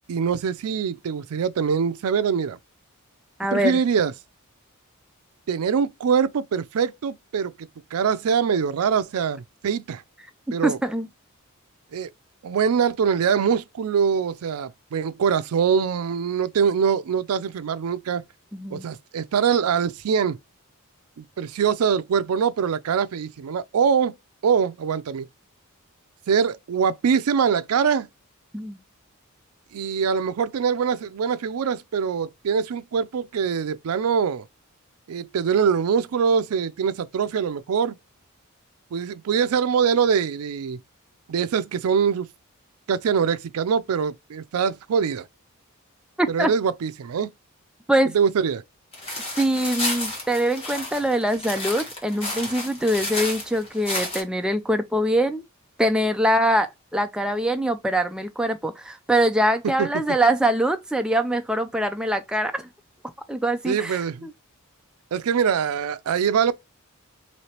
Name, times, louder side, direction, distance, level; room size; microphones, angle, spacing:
voice 1, 0.1-2.6 3.5-4.1 5.5-7.5 7.9-10.0 10.5-10.8 11.9-12.1 12.4-18.2 18.7-20.4 21.2-24.1 24.4-25.3 26.3-28.1 29.7-34.5 35.1-38.0 38.9-40.8 41.3-42.3 42.9-45.3 46.3-47.3 48.1-48.6 59.8-59.9 63.6-64.3 65.1-66.5, right 6 dB, 80° right, 0.4 m, -23 dB
voice 2, 3.4-3.8 10.6-11.1 18.5-18.9 28.5-28.8 46.2-46.5 47.9-48.1 49.4-55.4 55.8-62.7 63.3-64.3, right 1 dB, 5° right, 0.3 m, -23 dB
Walking On Dry Leaves, 48.9-54.2, left 2 dB, 25° left, 1.2 m, -31 dB
3.1 x 2.8 x 2.9 m
head